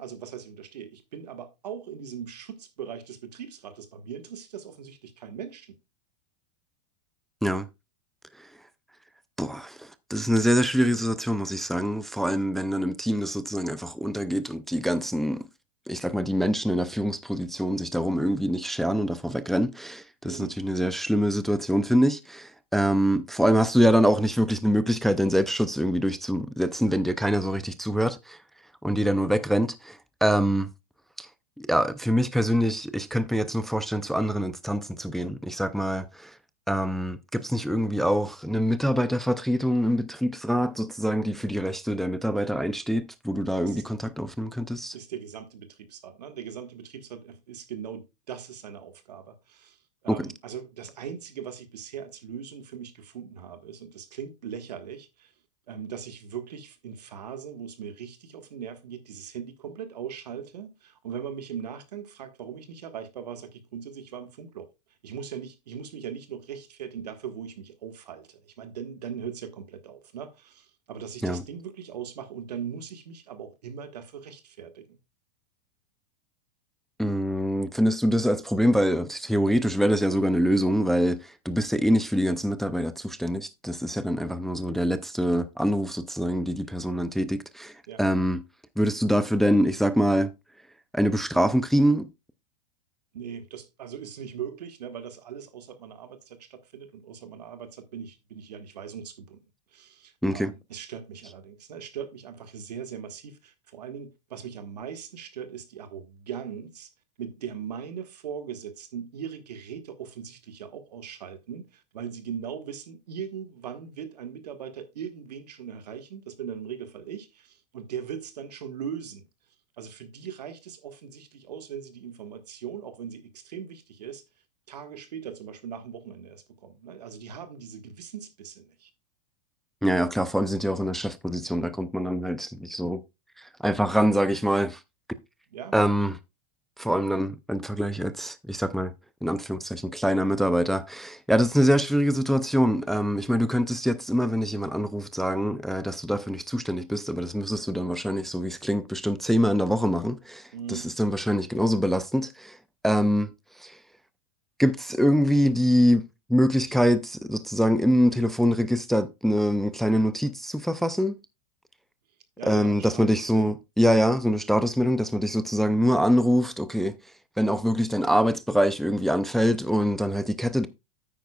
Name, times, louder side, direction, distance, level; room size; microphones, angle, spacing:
voice 1, 0.0-5.7 20.2-20.6 43.6-43.8 44.9-49.8 50.0-55.3 55.7-64.7 65.0-75.0 87.9-88.0 93.1-99.4 99.7-106.9 107.2-119.3 119.8-124.2 124.7-128.9 135.5-135.7 150.5-150.9 162.4-163.6, right 8 dB, 85° right, 1.5 m, -39 dB
voice 2, 9.4-15.4 15.9-28.4 28.8-30.7 31.2-31.3 31.6-36.3 36.7-44.9 50.1-50.3 71.2-71.4 77.0-88.4 88.8-90.3 90.9-92.1 100.2-100.5 129.8-133.0 133.4-134.8 135.7-136.2 136.8-138.9 139.2-152.6 152.8-153.3 153.6-153.8 154.6-161.2 162.4-167.0 167.4-170.7, equal, ahead, 0.4 m, -24 dB
9.4 x 9.0 x 2.3 m
hypercardioid pair, 120°, 20 cm